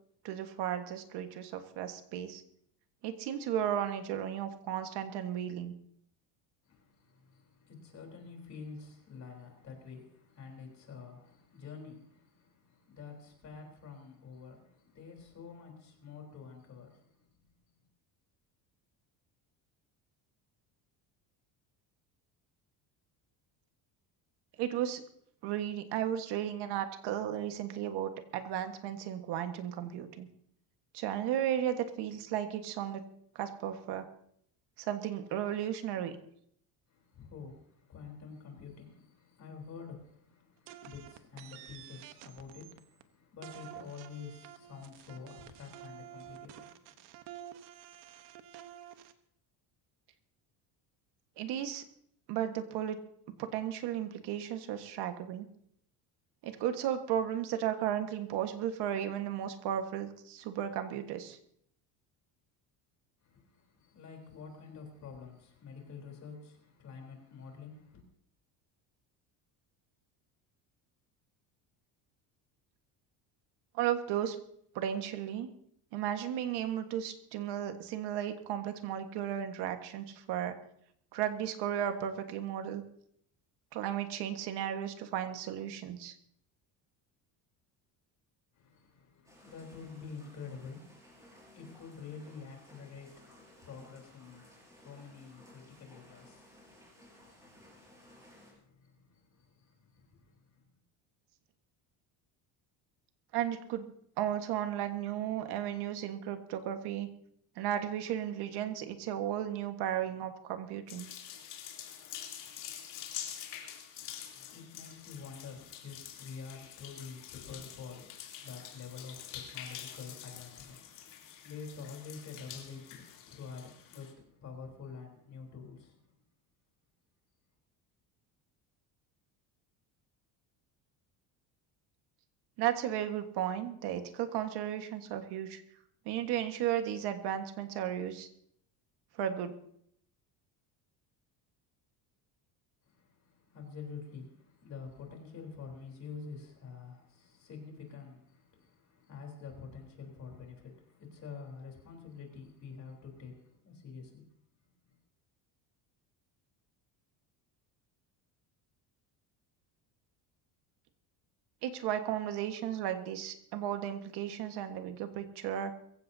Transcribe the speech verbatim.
to the farthest reaches of the space. It seems we are on a journey of constant unveiling. It certainly feels la- that way, and it's a journey that's far from over. There's so much more to uncover. It was reading, I was reading an article recently about advancements in quantum computing. It's another area that feels like it's on the cusp of uh, something revolutionary. Oh, quantum computing. I've heard bits and pieces about it, but it always sounds so abstract and complicated. It is, but the polit- potential implications are staggering. It could solve problems that are currently impossible for even the most powerful supercomputers. Like what kind of problems? Medical research, climate modeling? All of those potentially. Imagine being able to stimul- simulate complex molecular interactions for drug discovery or perfectly model climate change scenarios to find solutions. That would be incredible. It could really accelerate progress in so many critical areas. And it could also unlock new avenues in cryptography and artificial intelligence. It's a whole new paradigm of computing. It makes me wonder if we are truly prepared for that level of technological advancement. There's always a double edged sword with powerful and new tools. That's a very good point. The ethical considerations are huge. We need to ensure these advancements are used for good. Absolutely. The potential for misuse is uh, significant as the potential for benefit. It's a responsibility we have to take seriously. It's why conversations like this about the implications and the bigger picture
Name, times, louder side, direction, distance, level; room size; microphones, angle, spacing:
voice 1, 0.2-2.4 3.0-5.7 24.6-25.0 25.4-30.3 30.9-33.0 33.3-34.1 34.8-36.1 51.4-51.8 52.3-53.0 53.4-55.5 56.4-61.4 73.7-74.4 74.7-75.5 75.9-80.6 81.1-82.8 83.7-86.1 103.3-103.9 104.2-107.1 107.5-111.1 132.6-135.6 136.0-138.3 139.2-139.5 161.6-165.7, right 10 dB, 70° right, 1.6 m, -34 dB
voice 2, 6.6-17.5 36.9-47.0 63.2-68.0 88.5-100.6 114.0-126.1 142.8-154.3 154.9-155.0, left 5 dB, 40° left, 3.9 m, -48 dB
sound 1, 40.7-43.0 43.4-49.1, right 12 dB, 90° right, 1.2 m, -50 dB
sound 2, 89.2-98.5, equal, 5° right, 6.3 m, -58 dB
sound 3, 110.9-124.1, left 10 dB, 75° left, 3.3 m, -47 dB
22.5 x 15.5 x 2.8 m
cardioid pair, 150°, 41 cm